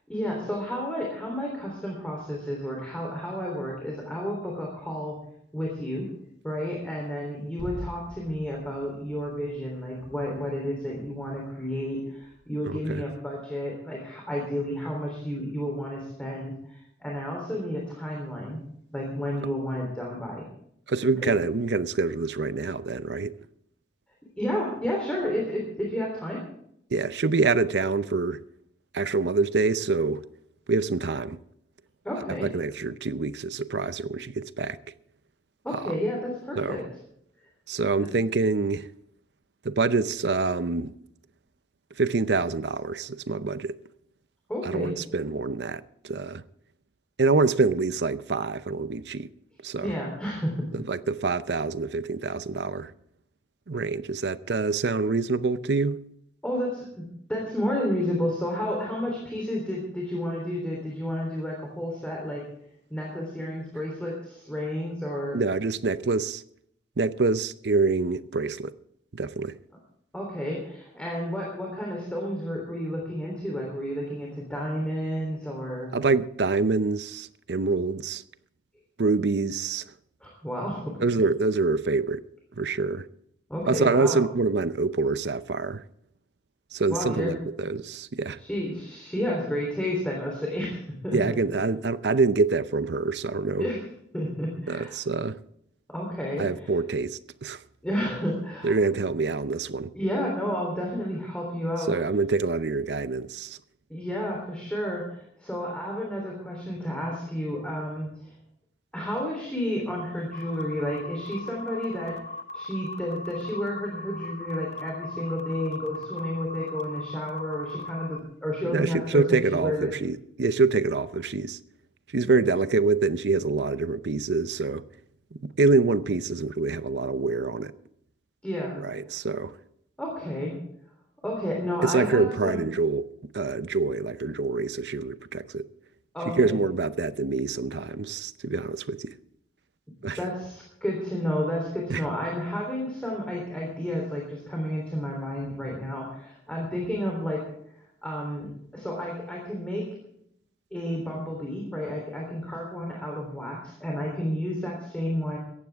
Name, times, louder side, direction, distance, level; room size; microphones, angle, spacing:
voice 1, 0.1-5.2 5.5-6.1 6.4-18.6 18.9-20.5 21.2-21.3 24.4-26.4 32.0-32.5 35.6-36.8 38.0-38.1 44.5-44.9 49.8-50.7 56.4-57.0 57.3-62.4 62.9-65.4 70.1-75.9 80.2-81.0 83.5-84.3 86.9-87.3 88.4-91.4 93.6-93.8 94.1-95.0 95.9-96.7 97.8-98.7 99.9-101.9 103.9-108.3 108.9-112.2 112.5-119.9 128.4-128.8 130.0-130.5 131.2-132.6 136.1-136.6 140.2-147.5 148.0-149.9 150.7-155.4, equal, 5° left, 3.4 m, -31 dB
Gunshot gunfire / Fireworks / Boom, 7.6-12.4, equal, 25° right, 7.1 m, -44 dB
voice 2, 12.7-13.0 20.9-23.3 26.9-28.4 28.9-30.2 30.7-31.4 32.4-34.8 36.6-36.8 37.7-38.9 39.6-40.9 42.0-43.8 44.6-46.4 47.2-49.3 49.6-49.9 50.7-52.9 53.7-56.0 65.3-66.4 67.0-68.7 69.1-69.6 75.9-78.2 79.0-79.8 81.0-82.2 82.6-83.1 83.6-85.8 86.7-88.4 91.1-93.7 94.7-95.4 96.4-97.6 98.6-99.9 101.9-103.6 118.7-121.6 122.1-124.8 125.4-127.7 128.8-129.5 131.8-135.7 136.4-139.1 140.0-140.2 141.9-142.0, right 3 dB, 75° right, 0.6 m, -26 dB
sound 1, 110.3-118.2, left 2 dB, 40° left, 0.7 m, -38 dB
17.0 x 14.5 x 3.5 m
head